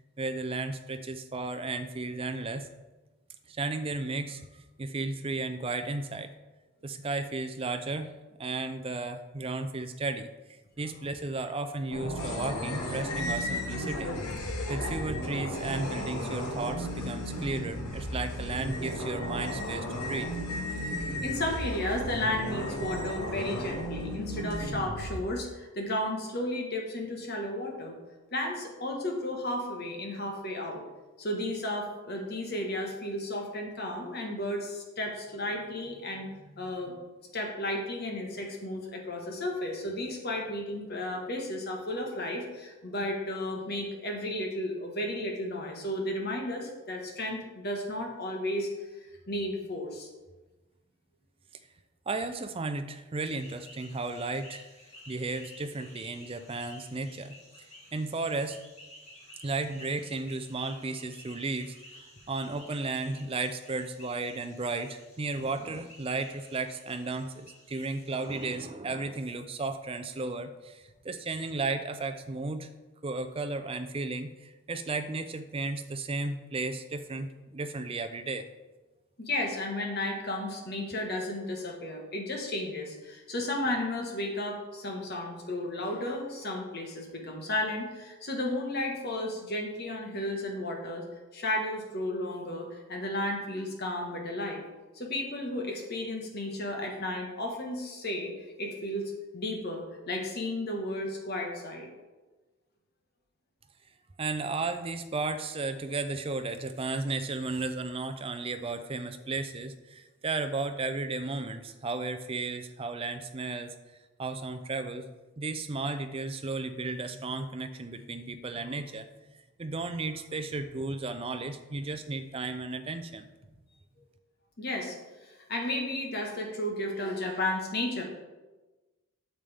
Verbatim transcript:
where the land stretches far and feels endless. Standing there makes you feel free and quiet inside. The sky feels larger and the ground feels steady. These places are often used for walking, resting, or simply sitting. With fewer trees and buildings, your thoughts becomes clearer. It's like the land gives your mind space to breathe. In some areas, the land meets water very gently. Instead of sharp shores, the ground slowly dips into shallow water. Plants also grow halfway in, halfway out. So these are uh, these areas feel soft and calm, and birds step slightly and uh, step lightly, and insects move across the surface. So these quiet meeting uh, places are full of life, but uh, make every little very little noise. So they remind us that strength does not always need force. I also find it really interesting how light behaves differently in Japan's nature. In forests, light breaks into small pieces through leaves. On open land, light spreads wide and bright. Near water, light reflects and dances. During cloudy days, everything looks softer and slower. This changing light affects mood, co- color, and feeling. It's like nature paints the same place different, differently every day. Yes, and when night comes, nature doesn't disappear. It just changes. So some animals wake up, some sounds grow louder, some places become silent. So the moonlight falls gently on hills and waters, shadows grow longer, and the land feels calm but alive. So people who experience nature at night often say it feels deeper, like seeing the world's quiet side. And all these parts uh, together show that Japan's natural wonders are not only about famous places, they are about everyday moments how air feels, how land smells, how sound travels. These small details slowly build a strong connection between people and nature. You don't need special tools or knowledge, you just need time and attention. Yes, and maybe that's the true gift of Japan's nature.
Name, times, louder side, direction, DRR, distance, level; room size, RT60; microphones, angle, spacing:
voice 1, 0.2-2.7 3.5-6.3 6.8-10.3 10.8-14.2 14.7-20.3 52.1-54.7 55.1-57.4 57.9-58.6 59.4-61.8 62.3-72.7 73.0-78.5 104.2-113.7 114.2-115.1 115.4-119.1 119.6-123.3, right 3 dB, 25° right, 9 dB, 0.4 m, -34 dB
sound 1, 11.9-25.2, equal, 70° left, 1.7 m, -36 dB
sound 2, 12.2-24.6, left 2 dB, 85° left, 1.2 m, -39 dB
voice 2, 20.9-28.0 28.3-30.8 31.2-36.9 37.3-48.7 49.0-50.1 79.2-91.0 91.3-94.6 94.9-101.9 124.6-125.0 125.2-128.0, left 1 dB, 45° left, 1 dB, 1.3 m, -33 dB
sound 3, 53.2-68.5, left 1 dB, 30° left, 2.1 m, -53 dB
8.9 x 6.9 x 3.4 m, 1.2 s
head